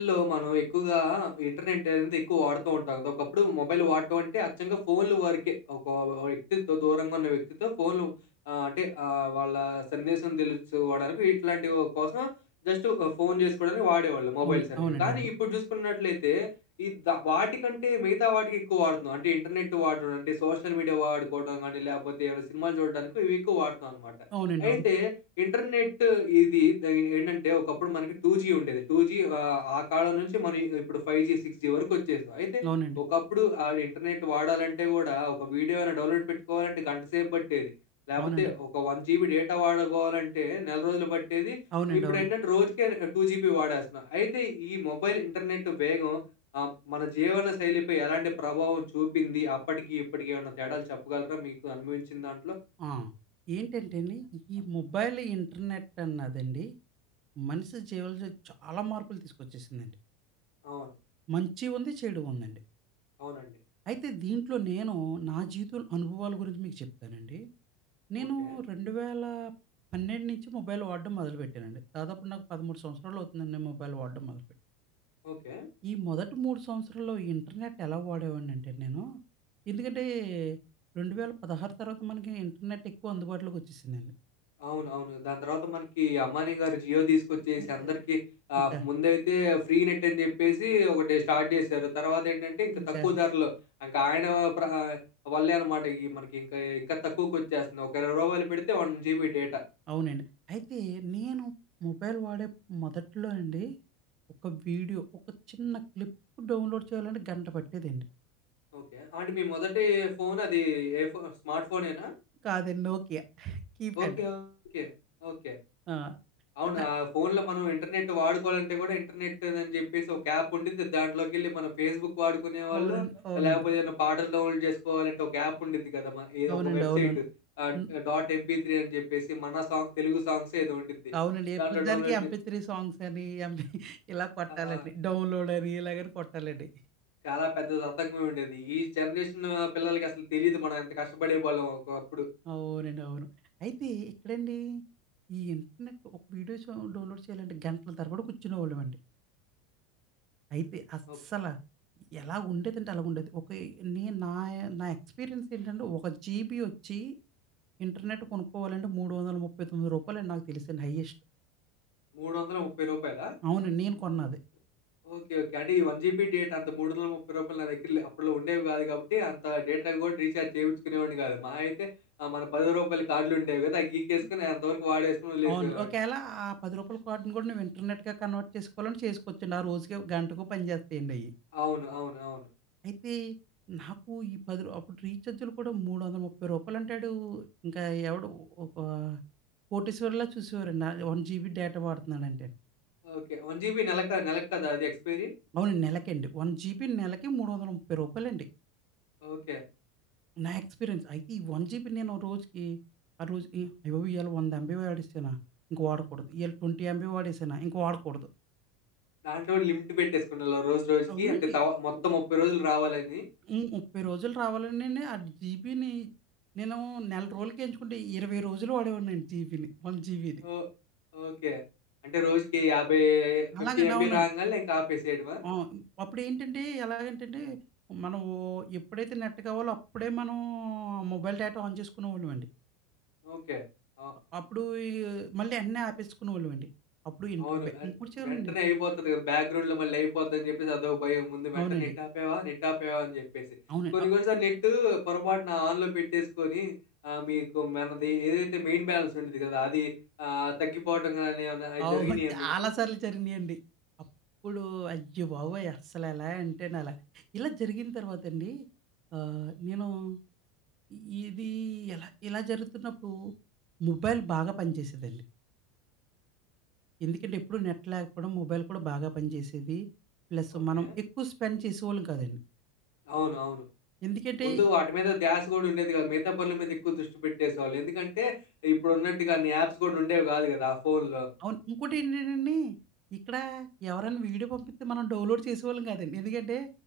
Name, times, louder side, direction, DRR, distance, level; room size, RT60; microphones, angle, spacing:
voice 1, 0.0-8.1 8.5-12.3 12.6-16.5 16.8-24.1 24.6-25.1 25.4-32.6 33.0-37.7 38.1-41.6 41.9-46.2 46.5-52.6 60.6-60.9 63.2-63.5 75.2-75.7 84.6-88.2 88.5-93.5 93.8-95.0 95.2-99.6 108.7-112.1 114.0-114.4 114.7-114.9 115.2-115.6 116.6-123.0 123.4-127.1 127.6-131.1 131.6-132.1 134.5-134.8 137.2-142.3 162.1-163.3 165.1-171.9 172.2-175.9 181.5-182.4 193.0-195.3 199.2-199.6 209.2-213.2 220.4-220.6 221.1-221.6 222.0-223.5 223.8-225.4 233.2-233.6 234.0-234.1 237.4-237.9 238.2-243.4 243.9-246.7 247.0-249.9 250.2-252.5 270.7-270.9 273.1-273.6 274.4-278.3 278.6-281.3, left 7 dB, 85° left, 3 dB, 2.8 m, -29 dB
voice 2, 14.4-15.3 24.3-24.8 32.6-33.0 38.2-38.5 41.7-42.2 52.8-53.1 53.5-56.7 57.4-59.9 61.3-62.6 63.9-67.5 68.1-69.5 69.9-74.4 75.8-79.2 79.7-80.6 80.9-84.1 87.6-87.9 88.7-88.8 92.7-93.1 99.9-100.2 100.5-101.5 101.8-103.8 104.4-105.0 105.5-106.1 106.4-108.1 112.4-114.2 115.9-116.2 116.7-116.9 122.7-123.6 126.5-127.2 127.7-127.9 131.1-136.7 142.5-143.3 143.6-144.8 145.3-145.9 146.3-149.0 150.5-151.6 152.1-157.1 157.8-161.1 163.4-164.4 175.4-181.3 182.8-183.3 183.7-189.2 189.7-192.5 195.5-198.5 200.4-202.8 203.2-205.4 205.7-208.3 211.1-211.6 213.5-216.1 216.5-220.4 223.5-224.2 225.4-227.6 227.9-232.5 234.3-236.7 237.0-238.5 241.5-241.9 243.7-243.9 251.8-253.6 254.4-256.9 257.3-258.6 259.1-260.2 260.9-263.3 263.8-265.2 267.0-269.9 270.3-272.4 274.0-274.6 281.4-282.7 283.1-286.7, right 8 dB, 35° right, 7 dB, 1.2 m, -34 dB
9.4 x 5.1 x 2.7 m, 0.26 s
supercardioid pair, 140°, 0 cm